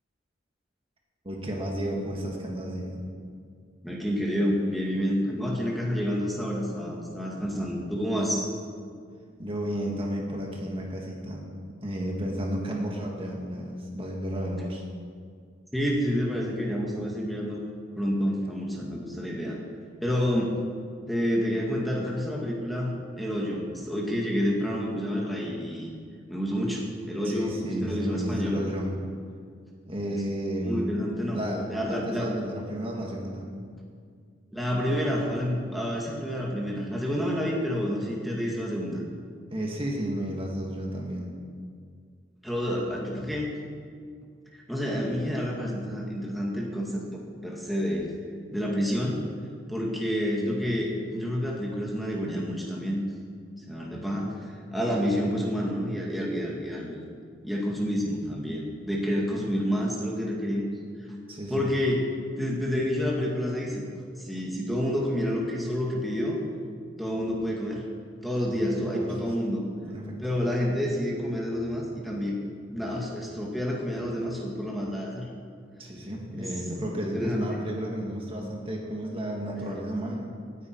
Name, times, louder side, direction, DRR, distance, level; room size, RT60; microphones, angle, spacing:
voice 1, 1.2-3.0 9.4-11.4 11.8-14.8 27.2-28.9 29.9-31.0 31.3-33.6 39.5-41.3 55.1-55.2 61.3-61.7 68.5-69.1 69.8-70.2 75.8-80.3, equal, 30° right, -1 dB, 1.9 m, -32 dB
voice 2, 3.8-8.5 15.7-17.6 18.0-19.6 20.0-20.5 21.1-25.9 26.3-28.6 30.6-32.3 34.5-39.0 42.4-43.5 44.5-47.0 47.4-48.1 48.5-49.2 49.7-53.0 53.6-57.0 57.4-60.7 61.5-62.0 62.4-63.9 64.2-66.4 67.0-67.9 68.2-69.6 70.2-72.4 72.7-75.3 76.4-76.5 77.0-77.6, equal, ahead, -3 dB, 1.9 m, -29 dB
18.5 x 9.2 x 4.6 m, 2.1 s
head